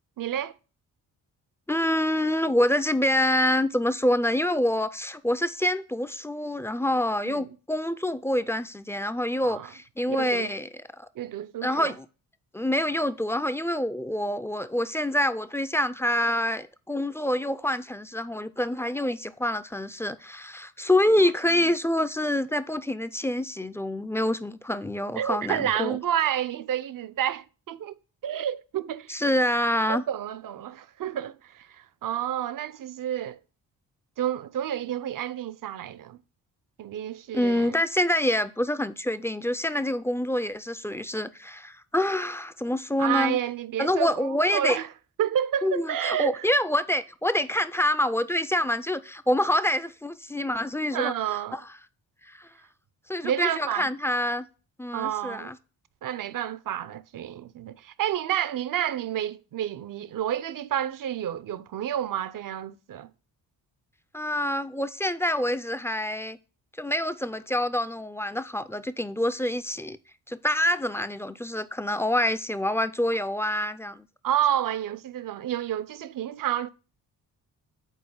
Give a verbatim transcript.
你嘞？嗯，我在这边怎么说呢？因为我我是先读书，然后又嗯工作过一段时间，然后又啊，因又读为，呃又读书然后是吧？没有又读，然后因为我我我现在我对象他工作又换城市，然后我就跟他又一起换了城市，所以可以说是在不停的迁徙中，没有什么朋友，好难难过。怪你说一直在。是啊，我懂了，懂了。哦，那其实总总有一天会安定下来的，肯定嗯，是。但现在也不是很确定，就现在这个工作也是属于是，啊，怎么说呢？哎呀，你别说反正我我也得，工作了。嗯，我因为我得我得看他嘛，我对象嘛，就我们好歹也是夫妻嘛，所以说啊，嗯，所以说没必须要看办法。他。嗯，是哦，啊。那没办法了，所以就是，哎，你那你那你每每你挪一个地方，就是有有朋友吗？这样子。啊，我现在为止还就没有怎么交到那种玩的好的，就顶多是一起就搭子嘛那种，就是可能偶尔一起玩玩桌游啊这样子。哦，玩游戏这种有有，就是平常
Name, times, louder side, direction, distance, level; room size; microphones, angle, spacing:
voice 1, 0.2-0.5 7.3-7.5 9.4-9.7 10.2-10.5 11.2-11.9 21.2-21.7 25.2-27.9 28.2-29.2 29.9-33.4 34.2-36.2 36.8-37.7 43.0-44.9 45.2-46.4 50.9-51.6 53.2-53.9 54.9-55.5 56.0-63.1 74.2-76.7, right 10 dB, 55° right, 0.6 m, -30 dB
voice 2, 1.7-10.7 11.0-11.1 11.6-12.1 12.5-26.0 29.1-30.0 37.3-43.4 43.8-44.8 45.6-51.1 51.5-51.6 52.4-52.5 53.1-54.5 54.8-55.6 64.1-66.4 66.8-70.0 70.3-74.1, left 1 dB, 5° left, 0.4 m, -26 dB
5.5 x 4.1 x 5.5 m
supercardioid pair, 60°, 41 cm